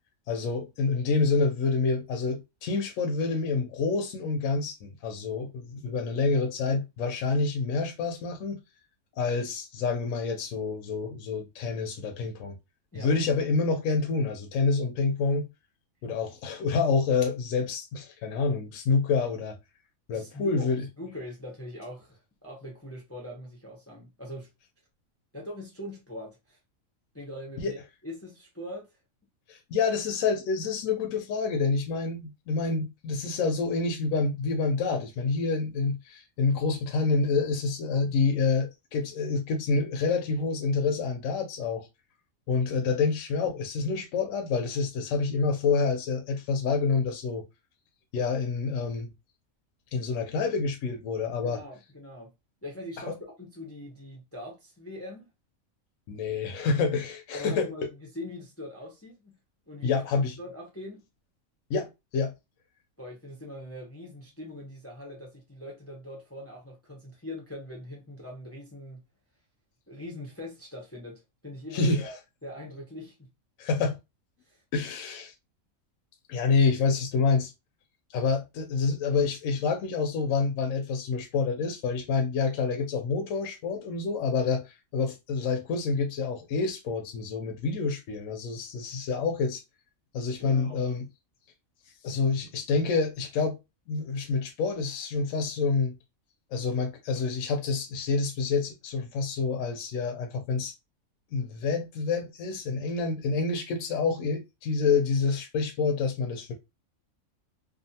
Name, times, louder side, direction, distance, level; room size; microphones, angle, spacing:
voice 1, 0.3-8.6 9.2-12.5 12.9-15.5 16.0-19.6 20.1-20.9 27.6-27.7 29.5-41.9 42.5-47.4 48.1-49.1 49.9-51.6 56.1-57.7 59.8-60.4 61.7-62.3 71.7-72.1 73.6-74.0 74.7-75.3 76.3-77.5 78.1-89.6 90.1-91.1 92.0-93.6 93.9-96.0 96.5-100.7 101.3-106.5, left 4 dB, 75° left, 0.9 m, -27 dB
voice 2, 20.1-24.5 25.3-26.6 27.1-28.9 42.8-43.0 51.4-52.3 52.6-55.3 57.3-59.3 59.7-61.0 63.0-69.0 69.9-73.2 74.4-74.6 90.4-90.8, left 1 dB, 20° left, 0.4 m, -42 dB
2.5 x 2.4 x 2.7 m
omnidirectional pair, 1.4 m